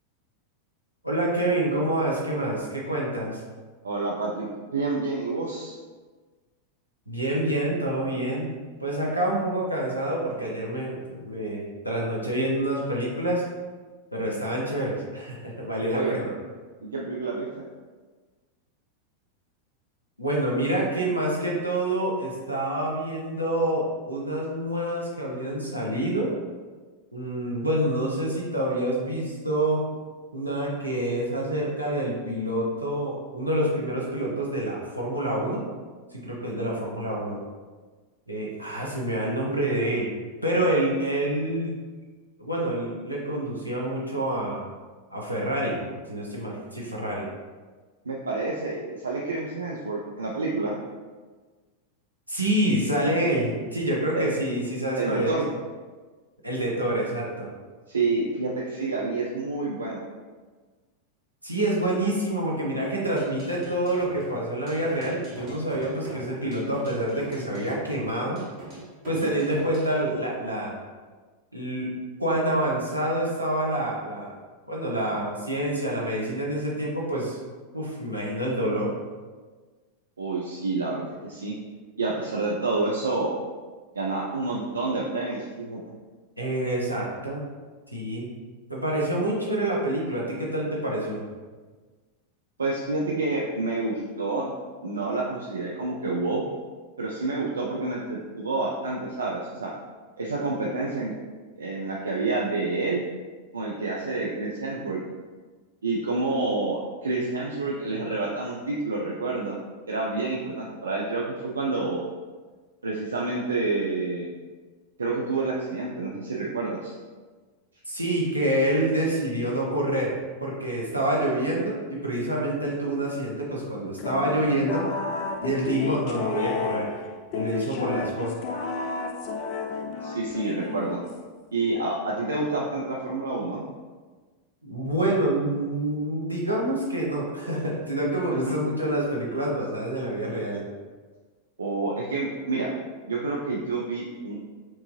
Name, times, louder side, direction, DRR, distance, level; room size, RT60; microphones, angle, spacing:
voice 1, 1.0-3.4 7.1-8.5 8.8-13.4 14.1-16.3 20.2-26.3 27.1-29.8 30.3-35.6 36.1-37.4 38.3-40.1 40.4-41.8 42.4-44.6 45.1-45.8 46.1-47.2 52.3-55.3 56.4-57.5 61.4-68.4 69.0-70.7 71.5-71.9 72.2-74.3 74.7-77.4 77.7-78.9 86.4-87.4 87.9-88.3 88.7-91.2 117.9-120.1 120.4-124.8 125.4-126.9 127.3-128.4 134.6-140.6, right 1 dB, 90° right, -4 dB, 0.8 m, -27 dB
voice 2, 3.8-5.8 15.9-16.3 16.9-17.6 48.0-48.8 49.0-50.8 54.1-54.4 55.0-55.5 57.9-60.0 80.2-81.5 82.0-83.4 84.0-85.8 92.6-94.5 94.8-96.4 97.0-99.7 100.2-101.1 101.6-103.0 103.5-105.0 105.8-109.6 109.9-112.0 112.8-114.3 115.0-116.9 130.0-131.0 131.5-133.6 141.6-142.7 143.1-144.3, right 3 dB, 75° right, -3 dB, 0.4 m, -28 dB
sound 1, 63.1-69.9, right 2 dB, 40° right, 1.3 m, -42 dB
sound 2, 124.0-131.4, left 4 dB, 45° left, 0.3 m, -32 dB
4.5 x 2.6 x 2.9 m, 1.4 s
figure-of-eight pair, 90°, 0 cm